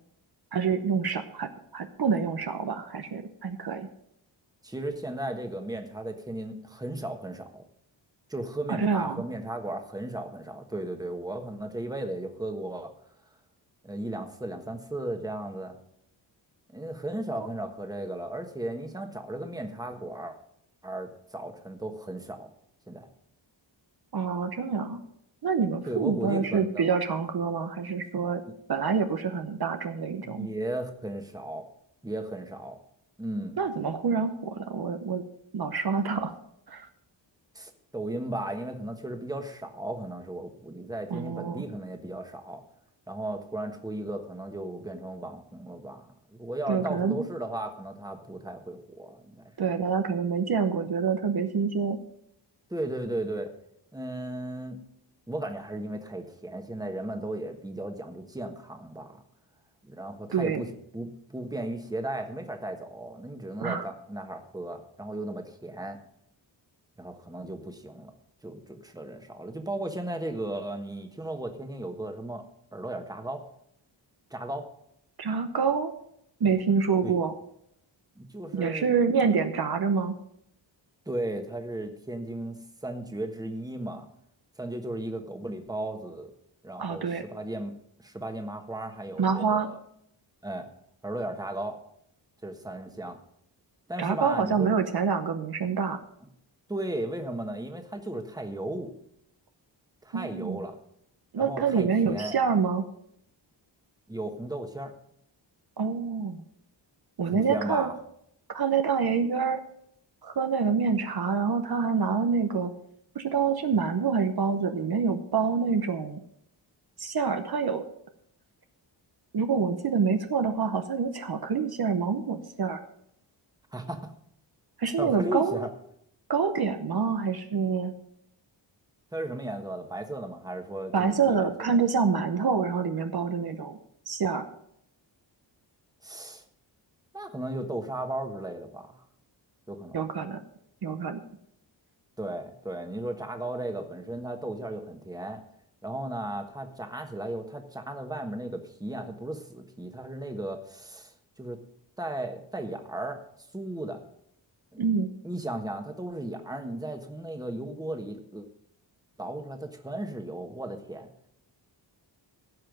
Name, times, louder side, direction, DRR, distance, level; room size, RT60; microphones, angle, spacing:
voice 1, 0.5-3.9 8.7-9.2 24.1-25.0 25.4-28.4 28.7-30.5 33.6-35.2 35.5-36.3 36.7-36.9 41.1-41.6 46.7-47.3 49.6-52.0 60.3-60.6 63.6-63.9 75.2-75.9 76.4-77.3 78.5-80.2 86.8-87.2 89.2-89.7 94.0-96.0 100.1-100.6 101.3-102.9 105.8-106.4 107.2-107.9 108.5-109.6 110.2-112.7 113.1-116.2 117.0-117.8 119.3-122.8 124.8-125.6 126.3-127.9 130.9-133.8 134.1-134.5 139.9-140.4 140.8-141.2 154.8-155.1, right 5 dB, 55° right, 7 dB, 0.9 m, -27 dB
voice 2, 4.6-7.6 8.3-12.9 13.8-15.8 16.7-20.4 20.8-22.5 22.9-23.1 25.9-26.9 30.2-31.7 32.0-32.8 33.2-33.6 37.5-42.6 43.1-46.1 46.3-49.4 52.7-53.5 53.9-54.8 55.3-59.2 59.8-60.7 60.9-66.0 67.0-68.1 68.4-72.5 72.7-73.4 74.3-74.7 77.0-77.2 78.2-78.9 81.1-84.1 84.6-86.3 86.6-89.8 90.4-90.7 91.0-91.8 92.4-93.2 93.9-94.7 96.7-98.9 100.0-100.8 101.3-102.4 104.1-104.9 107.2-107.9 123.7-124.1 125.0-125.7 129.1-131.8 136.0-136.4 137.1-138.9 139.7-140.0 142.2-145.4 145.8-151.6 152.0-153.2 153.5-154.0 154.7-154.9 155.2-158.5 159.2-161.1, right 1 dB, 10° right, 5 dB, 1.3 m, -35 dB
15.5 x 5.6 x 6.6 m, 0.72 s
wide cardioid pair, 130°, 46 cm